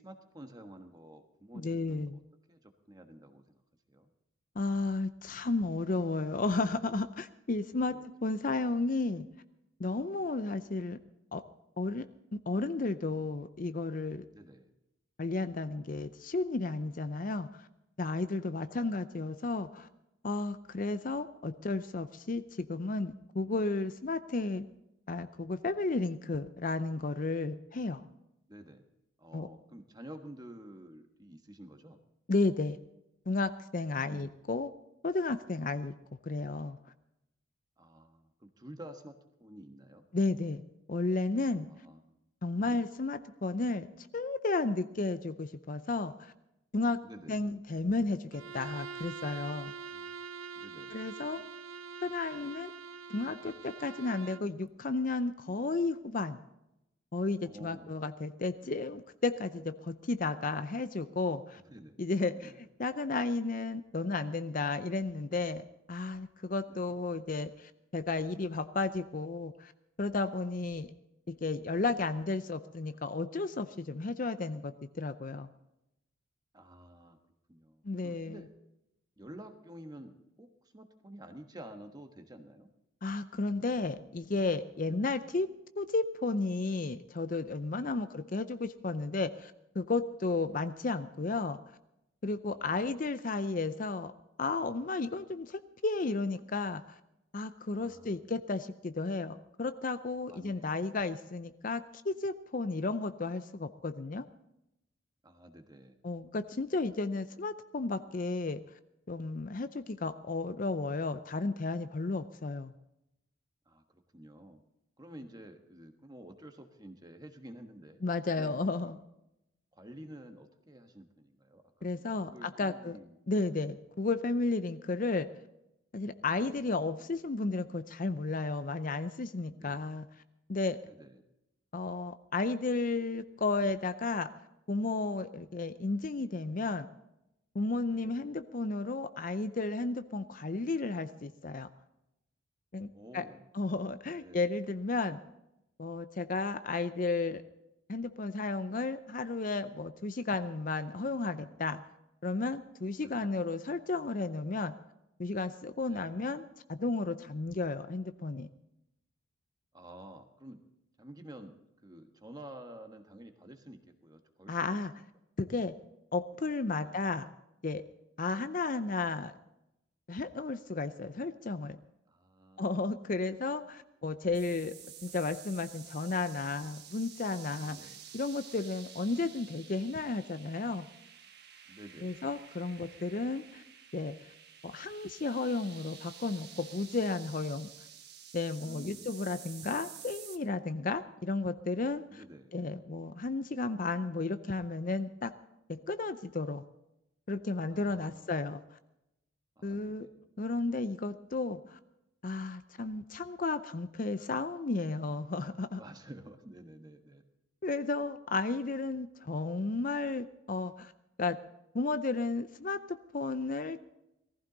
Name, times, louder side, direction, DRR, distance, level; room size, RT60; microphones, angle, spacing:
voice 1, 0.0-2.0 2.5-3.6 3.9-4.1 7.7-8.0 8.4-8.5 10.1-10.5 14.3-14.7 18.7-19.0 28.5-28.8 29.2-32.0 34.0-34.3 35.7-35.9 37.8-40.0 41.7-42.2 42.5-42.9 47.0-47.5 49.9-50.2 50.5-51.0 57.4-57.9 61.5-62.0 62.3-62.6 66.7-66.9 76.5-77.2 77.5-78.5 79.2-82.7 84.8-85.1 87.7-88.1 92.5-92.9 95.0-95.2 97.7-98.2 100.2-100.9 105.2-106.0 113.6-114.6 115.0-119.0 119.7-123.3 126.3-126.6 129.6-129.9 130.8-131.2 137.9-138.1 142.9-143.5 144.2-144.5 153.0-153.3 155.8-156.1 159.7-160.6 161.0-164.8 166.8-167.0 172.1-172.7 177.6-178.0 181.7-182.2 188.6-189.1 192.1-192.5 197.7-198.3 199.6-200.3 205.7-207.2, right 1 dB, 20° right, 6 dB, 1.3 m, -51 dB
voice 2, 1.5-2.2 4.6-8.0 8.2-9.3 9.8-11.0 11.3-11.4 11.8-12.1 12.3-14.3 15.2-17.7 18.0-19.9 20.2-24.7 25.1-28.0 29.3-29.5 32.3-32.8 33.3-34.7 35.0-35.9 36.2-36.8 40.1-40.6 40.9-41.7 42.4-46.3 46.7-47.0 47.3-49.7 50.9-51.4 52.0-52.7 53.1-56.4 57.1-61.6 62.0-62.5 62.8-69.7 70.0-70.9 71.3-75.5 77.8-78.4 83.0-85.5 85.8-91.6 92.2-94.1 94.4-97.0 97.3-104.2 106.0-108.6 109.1-112.7 118.0-119.0 121.8-123.0 123.3-125.3 125.9-130.0 130.5-130.8 131.7-134.3 134.7-136.9 137.5-141.7 142.7-142.9 143.1-143.2 143.5-145.2 145.8-147.4 147.9-151.8 152.2-154.7 155.2-158.5 164.5-164.9 165.4-165.7 166.1-167.3 167.6-167.8 168.2-169.3 170.1-171.8 172.6-174.7 175.0-177.8 178.1-180.9 182.0-183.6 183.9-184.2 184.6-187.7 188.3-192.2 192.5-195.3 195.7-196.6 197.3-198.6 199.6-200.1 200.4-201.8 202.2-205.8 207.6-210.9 211.2-211.4 211.7-213.8, left 3 dB, 40° left, 11 dB, 0.5 m, -33 dB
Bowed string instrument, 48.3-54.5, right 5 dB, 70° right, 0.5 m, -44 dB
syth winds, 174.3-190.4, right 9 dB, 50° right, 1.2 m, -51 dB
18.5 x 15.0 x 3.9 m, 0.85 s
head